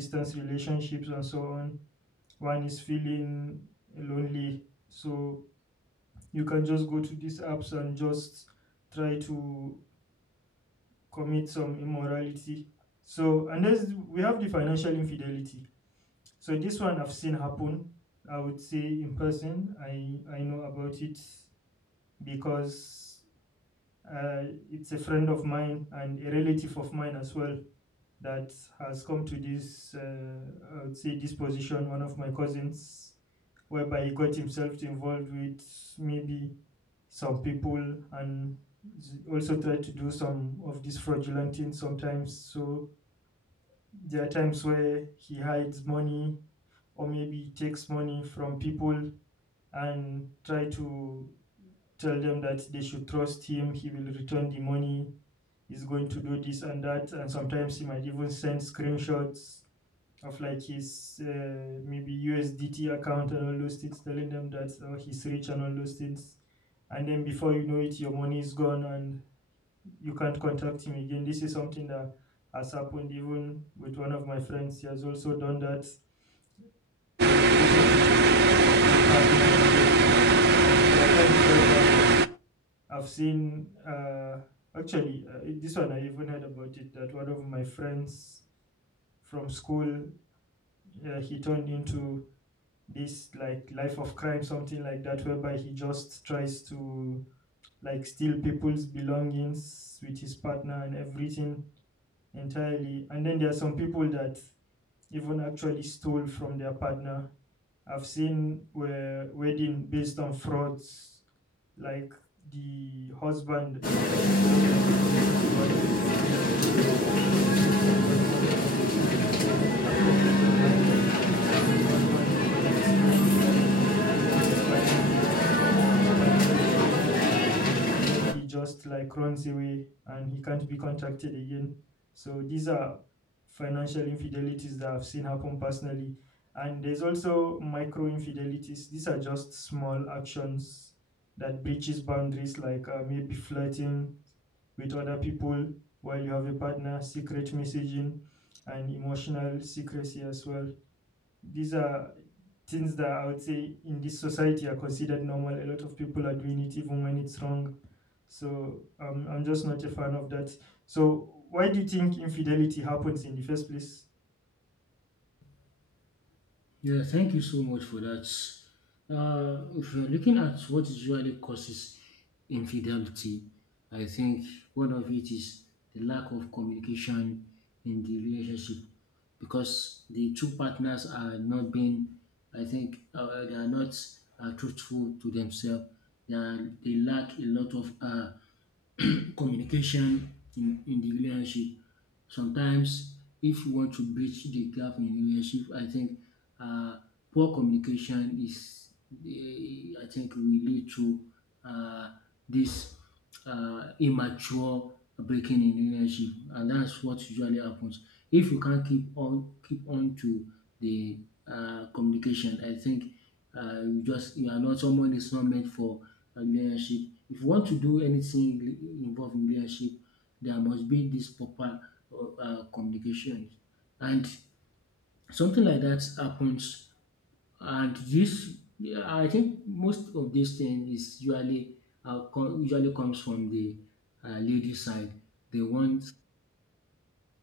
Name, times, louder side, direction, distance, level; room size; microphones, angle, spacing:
voice 1, 0.0-1.7 2.4-3.6 3.9-4.6 4.9-5.3 6.3-8.4 8.9-9.7 11.1-12.6 13.1-15.4 16.4-17.8 18.3-21.4 22.2-23.2 24.0-27.6 28.2-28.4 28.8-33.1 33.7-36.5 37.1-38.5 38.8-42.8 43.9-45.0 45.3-46.3 47.0-49.0 49.7-51.3 51.6-51.7 52.0-55.1 55.7-59.6 60.2-66.2 66.9-69.2 70.0-72.1 72.5-75.9 76.6-76.7 77.2-78.0 78.8-80.2 80.6-82.0 82.9-84.4 84.7-88.3 89.3-90.1 90.9-92.2 92.9-97.2 97.8-101.6 102.3-104.3 105.1-107.2 107.9-111.1 111.8-112.0 112.4-113.8 114.4-115.8 116.1-116.8 117.3-121.0 121.7-125.3 125.8-127.1 127.9-129.8 130.1-131.7 132.2-132.9 133.6-136.1 136.5-140.9 141.4-144.1 144.8-145.7 146.0-148.1 148.7-150.7 151.4-152.1 152.7-157.7 158.3-164.0, left 1 dB, 15° left, 7.7 m, -32 dB
sound 1, 77.2-82.3, right 3 dB, 50° right, 0.6 m, -20 dB
sound 2, 113.8-128.3, left 1 dB, 45° left, 2.7 m, -24 dB
voice 2, 166.8-168.6 169.1-172.2 172.5-173.5 173.9-175.6 175.9-177.5 177.8-178.9 179.5-182.2 182.5-185.9 186.3-188.4 189.0-190.3 190.6-191.8 192.3-196.2 196.6-197.0 197.3-201.2 201.6-202.2 202.5-202.9 203.5-208.0 208.3-210.6 210.8-213.1 213.5-220.0 220.4-223.5 224.0-224.4 225.3-226.9 227.6-231.8 232.0-233.8 234.2-235.2 235.5-236.1, left 3 dB, 75° left, 0.8 m, -30 dB
21.5 x 7.8 x 2.4 m
head